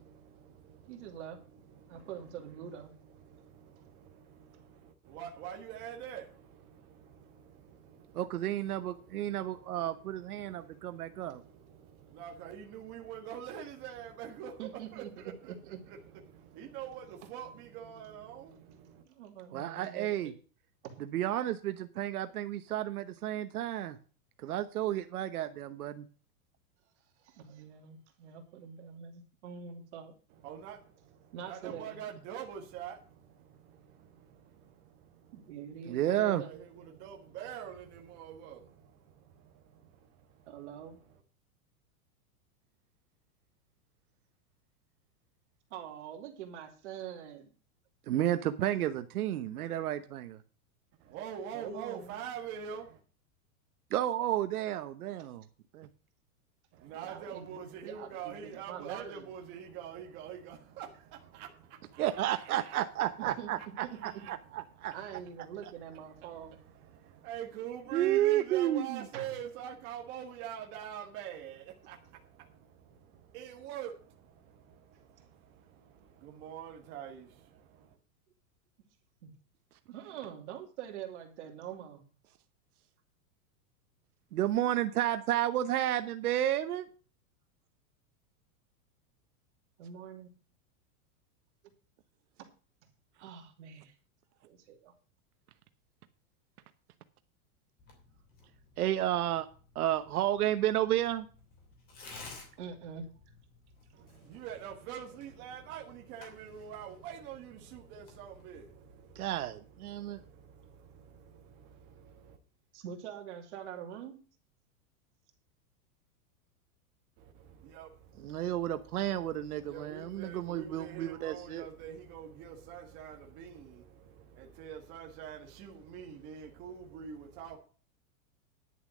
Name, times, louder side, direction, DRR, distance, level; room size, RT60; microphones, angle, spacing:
voice 1, 0.0-19.0 30.3-41.2 51.0-53.0 56.7-78.0 103.9-112.4 117.2-127.6, right 9 dB, 25° right, 2 dB, 1.4 m, -46 dB
voice 2, 0.9-1.4 1.9-2.9 14.6-15.8 19.1-20.1 20.8-21.0 27.2-30.1 31.3-32.0 35.3-36.5 40.5-41.0 45.7-47.5 51.5-52.1 56.9-59.2 63.2-63.5 63.9-64.2 64.9-66.6 69.1-69.3 79.2-79.3 79.9-82.1 89.8-90.3 93.2-93.9 94.4-94.9 102.6-103.1 103.9-104.0 112.7-114.2, right 8 dB, 50° right, 4 dB, 2.7 m, -44 dB
voice 3, 8.1-11.4 19.5-20.3 21.1-24.0 24.4-26.1 35.9-36.4 48.1-50.4 53.9-55.4 55.7-55.9 62.0-64.9 67.9-69.0 84.3-86.8 98.8-99.5 99.7-101.3 109.1-110.2 118.2-121.6, right 12 dB, 80° right, 10 dB, 1.1 m, -31 dB
Tearing, 97.8-109.3, left 3 dB, 20° left, 2.9 m, -55 dB
11.0 x 7.1 x 6.2 m, 0.38 s
supercardioid pair, 180°, 44 cm